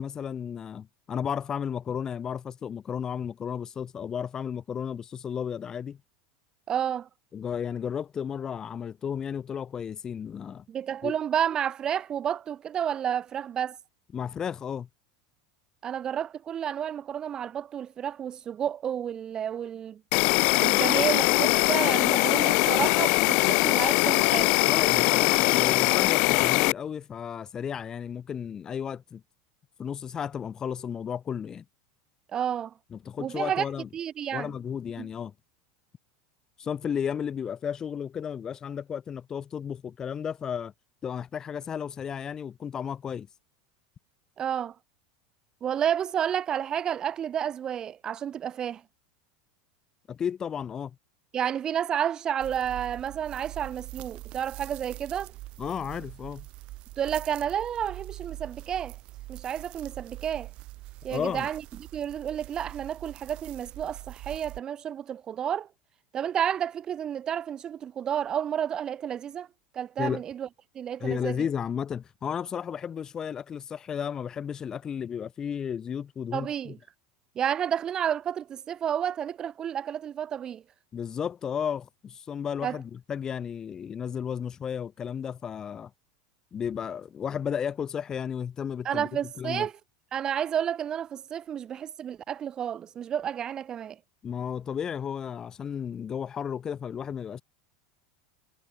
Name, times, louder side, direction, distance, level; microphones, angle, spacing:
voice 1, 0.0-6.0 7.3-10.6 11.0-11.1 14.1-14.9 24.6-29.2 29.8-31.6 32.9-33.9 34.3-35.3 36.6-40.7 41.0-43.3 50.1-50.9 55.6-56.5 61.1-61.5 70.0-70.2 71.0-76.7 80.9-85.9 86.5-89.1 89.4-89.7 94.2-97.4, left 8 dB, 30° left, 2.7 m, -33 dB
voice 2, 6.7-7.1 10.7-13.8 15.8-20.0 20.6-24.5 32.3-32.7 33.2-33.6 33.9-34.5 35.0-35.1 44.4-44.7 45.6-48.8 51.3-55.3 57.0-58.9 59.3-60.5 61.0-61.6 61.9-65.7 66.1-69.5 69.7-70.5 70.7-71.4 76.3-76.8 77.3-80.6 82.6-82.8 88.8-89.7 90.1-94.0, right 9 dB, 35° right, 6.5 m, -30 dB
Insect, 20.1-26.7, left 32 dB, 60° left, 1.0 m, -22 dB
sound 1, 52.4-64.6, right 18 dB, 50° right, 4.8 m, -43 dB
hypercardioid pair, 105°, 2 cm